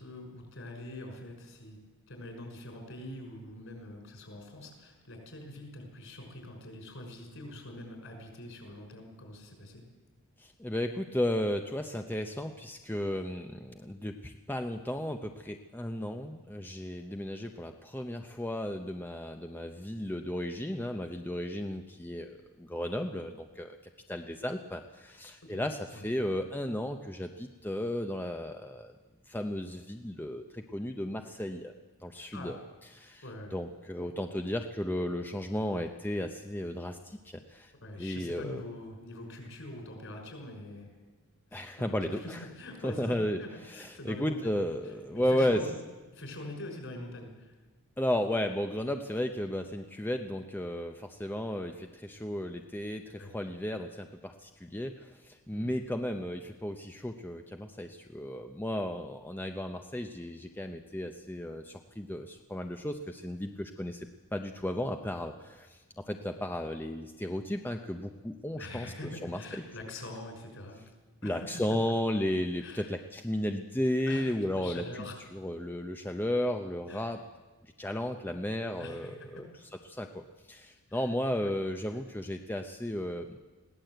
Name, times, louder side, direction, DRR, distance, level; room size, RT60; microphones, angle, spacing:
voice 1, 0.0-1.8 2.1-9.8 25.5-25.6 25.9-26.1 32.3-32.6 33.2-33.5 37.8-40.9 41.5-44.6 45.1-45.7 46.1-47.5 53.2-53.3 55.5-55.8 68.6-70.8 71.2-71.5 72.6-73.0 74.1-75.2 76.9-77.1 78.8-79.3 80.9-81.1 81.4-81.5, left 1 dB, 60° left, 3 dB, 5.7 m, -44 dB
voice 2, 10.4-23.8 24.1-28.9 29.3-31.7 32.0-32.6 32.9-33.2 33.5-37.7 38.0-38.6 41.5-42.5 42.8-45.6 48.0-68.9 69.2-69.6 71.2-74.9 75.3-77.2 77.8-79.4 79.8-80.2 80.5-83.4, left 1 dB, 10° left, 5 dB, 0.7 m, -34 dB
21.0 x 17.0 x 7.9 m, 1.2 s
head